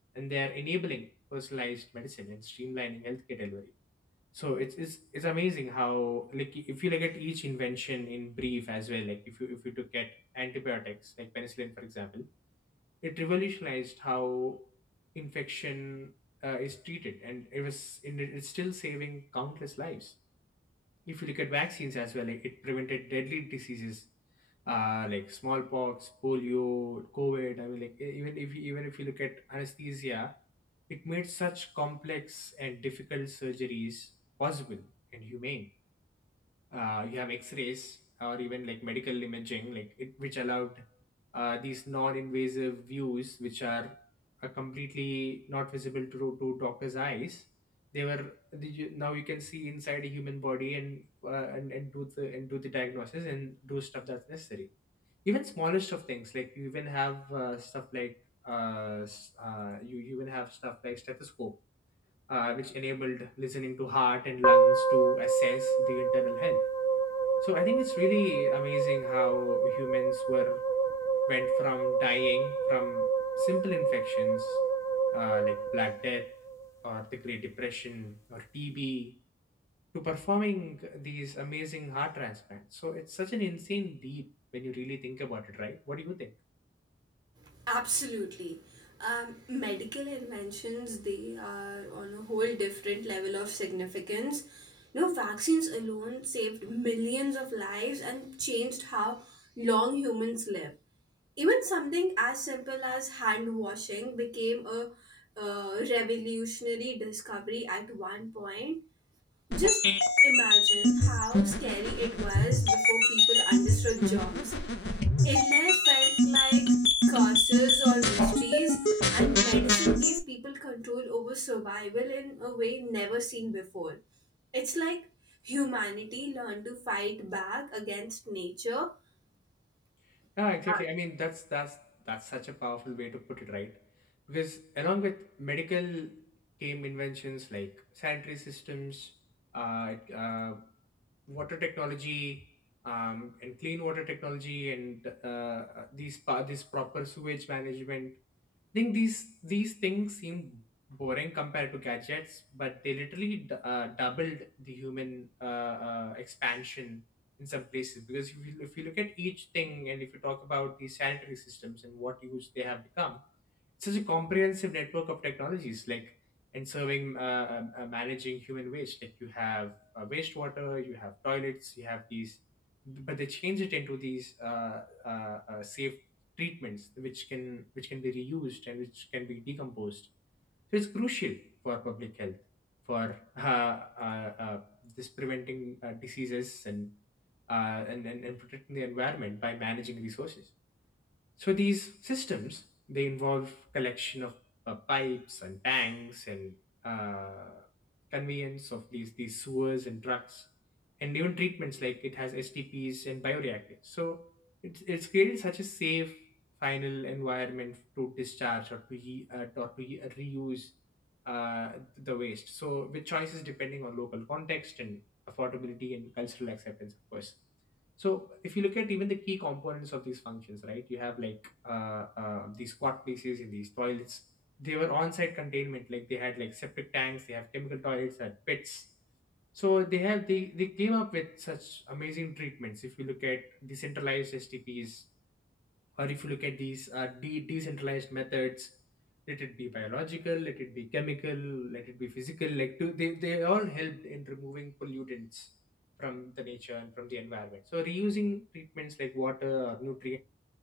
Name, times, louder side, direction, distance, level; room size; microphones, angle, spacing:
voice 1, 0.1-3.7 4.3-12.2 13.0-14.6 15.1-16.1 16.4-20.1 21.1-24.0 24.7-30.4 30.9-34.1 34.4-34.8 35.1-35.7 36.7-40.8 41.3-44.0 44.4-47.4 47.9-54.7 55.2-58.2 58.4-61.5 62.3-66.6 67.4-70.6 71.3-73.1 73.4-74.6 75.1-76.4 76.8-79.2 79.9-86.3 130.4-133.8 134.3-136.2 136.6-139.1 139.5-140.7 141.3-142.5 142.8-148.1 148.7-150.6 150.9-157.0 157.4-163.3 163.8-166.1 166.5-172.4 172.8-176.0 176.4-180.0 180.7-182.4 182.9-186.9 187.5-190.5 191.4-194.4 194.7-196.6 196.8-197.7 198.1-200.5 201.0-204.3 204.6-206.3 206.6-210.7 211.2-215.0 215.4-217.3 218.0-224.2 224.6-228.8 229.5-235.0 236.0-238.7 239.3-245.5 246.0-250.2, left 3 dB, 50° left, 1.6 m, -35 dB
sound 1, 64.4-76.7, right 5 dB, 15° left, 0.7 m, -28 dB
voice 2, 87.4-100.8 101.4-108.8 109.5-109.9 110.2-114.5 115.2-116.7 117.1-124.0 124.5-125.1 125.4-129.0 130.7-130.8, right 1 dB, 25° right, 1.4 m, -33 dB
sound 2, 109.5-120.2, left 3 dB, 75° left, 0.9 m, -25 dB
3.9 x 3.3 x 3.5 m
head